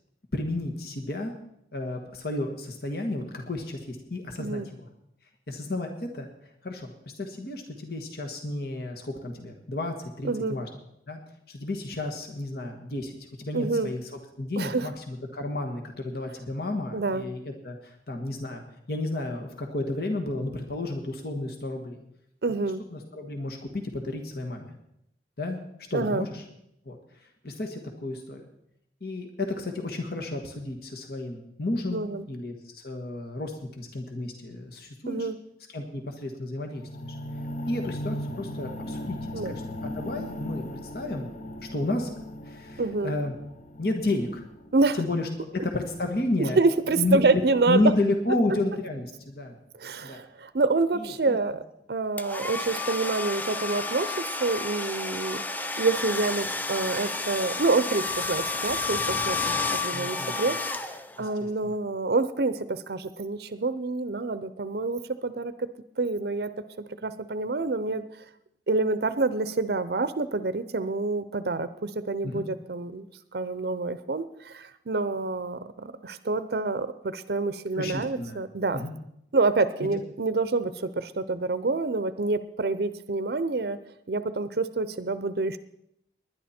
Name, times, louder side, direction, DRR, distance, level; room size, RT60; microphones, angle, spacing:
voice 1, 0.3-1.3 1.7-4.9 5.5-6.3 6.6-10.7 11.1-11.2 11.5-14.1 14.4-18.6 18.9-22.0 22.9-24.7 25.4-25.6 25.9-26.4 26.8-28.4 29.0-35.3 35.7-37.2 37.7-39.2 39.4-41.3 41.7-42.1 42.4-43.3 43.8-44.4 45.0-45.3 45.6-46.6 46.9-47.4 47.7-49.6 50.0-50.2 50.9-51.4 59.9-60.4 61.2-61.3 61.6-61.7 72.2-72.4 77.7-78.4 78.7-79.0, left 2 dB, 60° left, 3 dB, 1.6 m, -32 dB
voice 2, 10.2-10.6 13.5-13.9 14.6-14.9 16.9-17.3 22.4-22.8 25.9-26.3 31.9-32.3 35.1-35.4 39.3-39.5 42.8-43.2 44.7-45.0 46.4-47.9 49.8-51.6 51.9-55.4 55.8-59.5 59.8-65.7 66.0-66.5 66.8-68.0 68.7-73.1 73.3-78.8 79.3-83.8 84.1-85.6, right 3 dB, 60° right, 13 dB, 0.6 m, -27 dB
sound 1, 36.7-46.8 47.5-47.6, left 1 dB, 45° left, 1.0 m, -38 dB
sound 2, 52.2-61.3, left 3 dB, 10° left, 0.5 m, -31 dB
19.5 x 10.5 x 4.3 m, 0.78 s
head